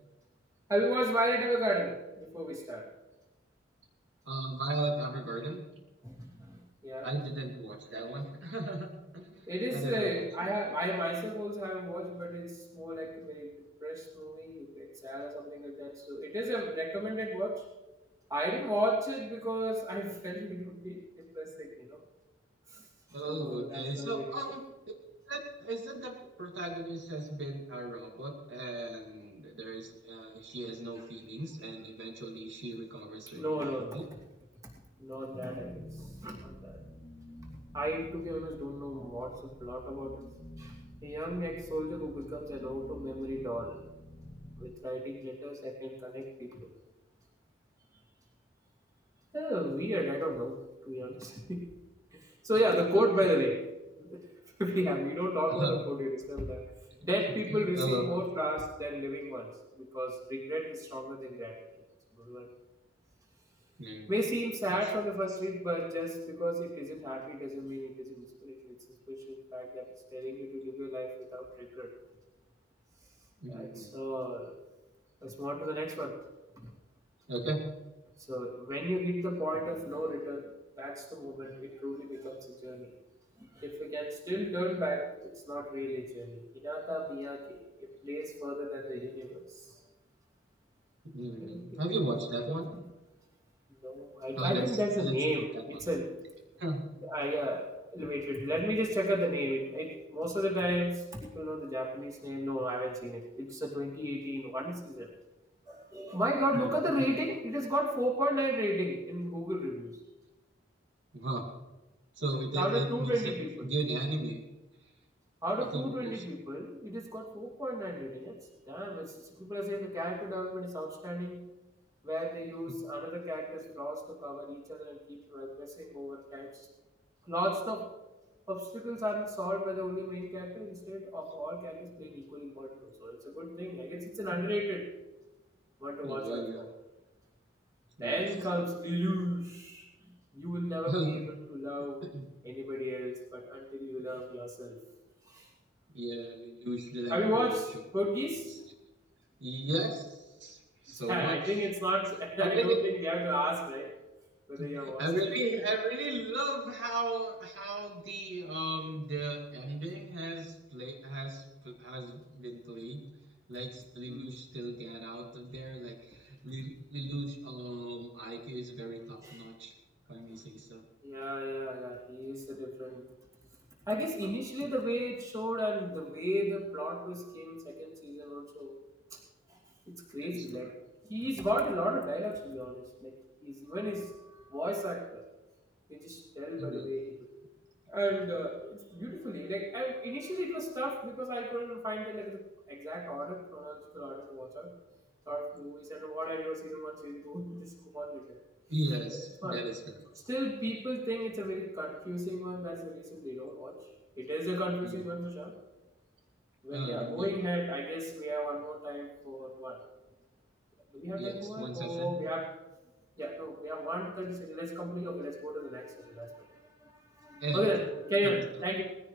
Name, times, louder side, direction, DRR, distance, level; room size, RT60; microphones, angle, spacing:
voice 1, 0.7-2.9 6.0-7.1 9.5-13.5 13.8-17.6 18.3-22.0 22.7-22.8 23.2-24.4 30.9-31.0 33.3-34.0 35.0-36.8 37.7-40.2 40.6-40.8 41.0-43.8 44.6-46.7 49.3-50.6 50.9-51.7 52.1-53.6 54.0-54.2 54.6-56.6 57.0-59.5 59.8-61.6 62.2-62.5 64.1-68.8 69.1-71.9 73.5-74.5 75.2-76.2 78.3-80.5 80.8-82.9 83.4-89.8 91.4-92.0 93.8-96.1 97.0-105.1 105.7-110.0 112.5-113.7 115.4-118.4 118.7-121.4 122.0-126.7 127.2-127.9 128.5-134.9 135.8-136.7 138.0-139.9 140.3-141.2 141.5-142.0 142.4-144.8 145.2-145.5 147.1-148.5 151.1-153.9 154.5-155.0 164.1-164.3 169.2-169.4 171.0-173.0 173.9-178.7 179.1-179.2 179.5-179.6 179.9-180.7 181.1-183.1 183.4-185.2 185.9-187.3 187.9-192.4 192.7-194.7 195.3-198.4 199.4-199.6 200.3-203.8 204.2-205.5 206.6-209.8 210.9-212.5 213.2-218.8, equal, 15° right, -3 dB, 2.6 m, -34 dB
voice 2, 4.3-5.6 7.0-10.2 10.5-10.7 23.1-24.6 25.3-34.0 52.5-53.3 55.5-55.7 57.5-58.2 63.8-64.1 64.7-64.9 73.4-73.9 77.3-77.6 91.0-92.7 94.4-94.6 95.0-95.2 95.5-95.6 96.6-96.8 106.5-107.0 111.1-111.5 112.2-113.3 113.6-114.4 115.7-116.2 134.3-134.4 136.0-136.6 138.0-138.2 140.9-141.2 142.0-142.3 145.9-147.6 148.0-148.6 149.4-151.5 152.4-152.8 154.6-163.1 163.5-169.7 170.1-170.8 180.2-180.7 186.6-186.9 198.7-200.0 204.8-205.0 206.7-207.4 211.2-212.1 217.4-217.7 218.2-218.4, right 2 dB, 75° right, 1 dB, 2.4 m, -36 dB
sound 1, 35.5-44.7, equal, 25° left, 0.9 m, -49 dB
20.0 x 15.5 x 3.2 m, 1.1 s
head